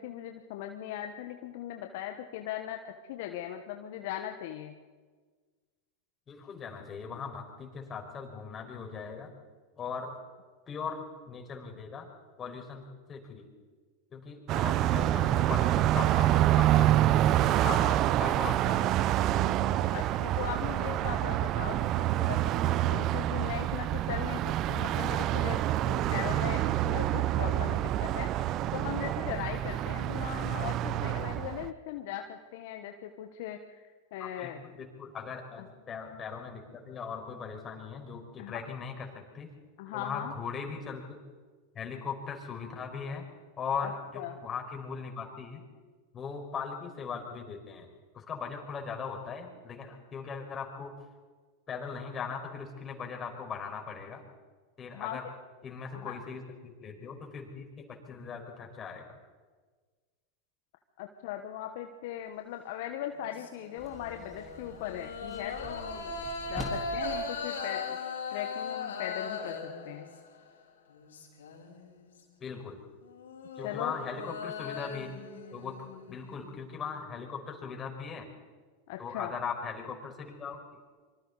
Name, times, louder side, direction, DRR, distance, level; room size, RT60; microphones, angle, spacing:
voice 1, 0.0-4.8 14.5-14.6 19.9-28.3 28.7-33.6 34.1-34.6 38.4-38.6 39.8-40.3 43.8-44.4 54.9-55.2 55.9-56.2 61.0-66.2 66.5-68.0 68.3-70.1 73.6-73.9 78.9-79.3, left 11 dB, 60° left, 5 dB, 1.3 m, -39 dB
voice 2, 6.3-9.3 9.8-10.1 10.7-12.1 12.4-12.8 13.1-13.5 14.1-17.2 17.5-19.0 34.4-39.5 39.9-41.0 41.8-43.3 43.6-45.6 46.1-47.9 48.1-50.9 51.7-54.2 54.8-55.3 55.6-59.0 72.4-72.8 73.6-75.1 75.5-78.3 79.0-80.6, left 6 dB, 30° left, 2 dB, 5.2 m, -39 dB
Car passing by, 14.5-31.7, right 13 dB, 40° right, 0.7 m, -27 dB
sound 1, 63.0-70.5 70.9-72.0 73.0-77.0, left 4 dB, 80° left, 4.9 m, -39 dB
sound 2, 63.8-67.2, equal, 15° right, 4.2 m, -44 dB
26.0 x 24.5 x 4.1 m, 1.4 s
hypercardioid pair, 95°, 0 cm